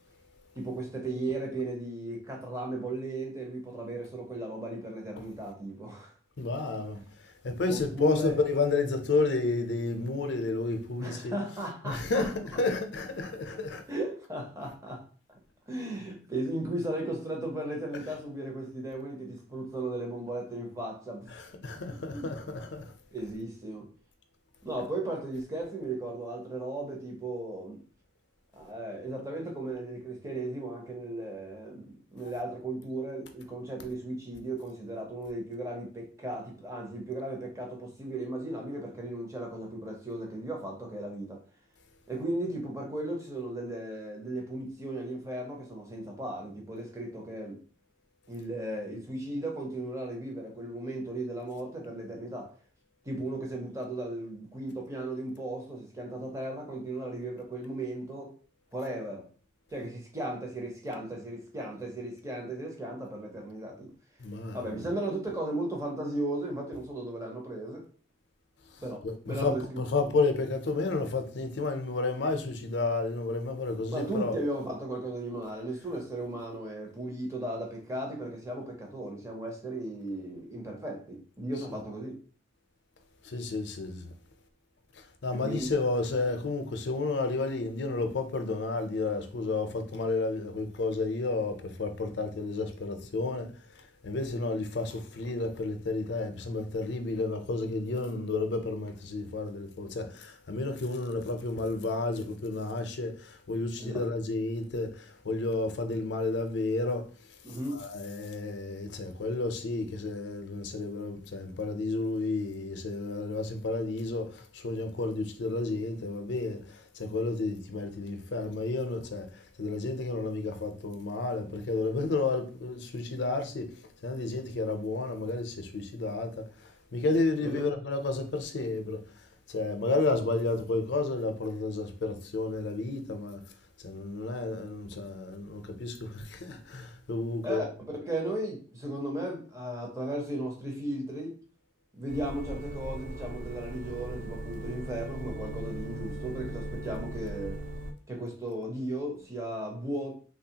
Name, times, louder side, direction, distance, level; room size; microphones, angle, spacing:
voice 1, 0.5-6.1 7.7-8.4 11.0-12.3 13.9-15.0 15.7-21.3 22.1-22.6 23.1-23.9 24.6-27.8 28.5-41.4 42.1-47.6 48.3-52.5 53.0-58.4 58.7-59.3 59.7-63.9 64.5-67.8 68.8-69.8 73.9-82.2 85.3-85.7 103.8-104.0 107.4-107.8 127.4-127.7 137.4-137.6 138.0-141.3 142.0-147.6 148.1-150.1, right 1 dB, 15° right, 0.7 m, -36 dB
voice 2, 6.4-11.3 11.8-13.8 21.3-23.0 64.2-64.8 68.7-74.4 83.2-84.1 84.9-133.4 133.8-137.6, left 3 dB, 70° left, 0.5 m, -31 dB
sound 1, 142.1-147.9, right 1 dB, 45° right, 0.4 m, -38 dB
3.1 x 2.3 x 2.8 m
head